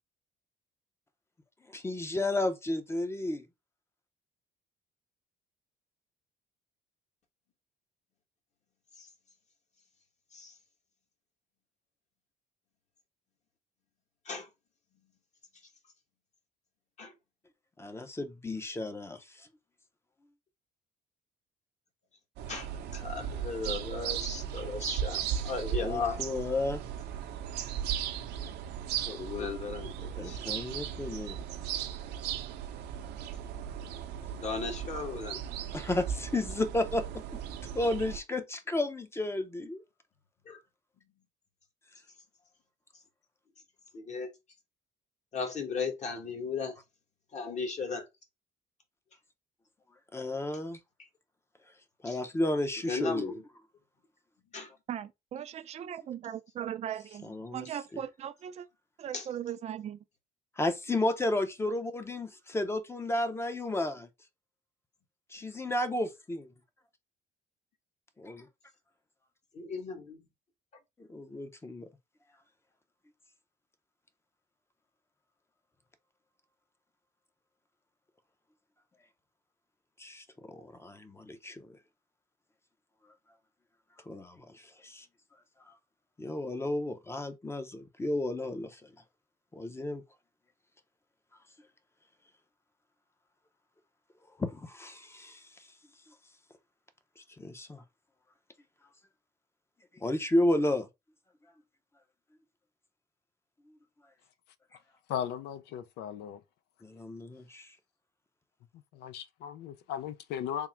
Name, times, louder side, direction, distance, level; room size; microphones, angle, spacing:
voice 1, 1.7-3.4 17.8-19.5 25.8-26.8 30.2-31.4 35.7-37.2 37.7-39.8 50.1-50.8 52.0-53.3 57.3-57.6 60.6-64.1 65.3-66.5 68.2-68.5 71.0-71.9 80.0-81.8 84.1-85.1 86.2-88.9 89.5-90.0 94.4-95.4 97.2-97.8 100.0-100.9 106.8-107.8, left 1 dB, 15° left, 0.6 m, -32 dB
sound 1, 22.4-38.2, right 9 dB, 80° right, 0.6 m, -37 dB
voice 2, 22.5-26.2 29.0-30.4 34.3-35.4 40.4-40.6 43.9-44.3 45.3-46.8 47.3-48.1 52.0-52.2 52.9-53.4 54.5-54.7 59.1-59.3 69.5-70.3, left 4 dB, 45° left, 1.2 m, -36 dB
voice 3, 54.9-58.7 59.0-60.0, right 10 dB, 40° right, 0.4 m, -39 dB
voice 4, 105.1-106.4 108.9-110.7, left 9 dB, 80° left, 0.5 m, -37 dB
3.5 x 2.0 x 4.3 m
cardioid pair, 110°, 17 cm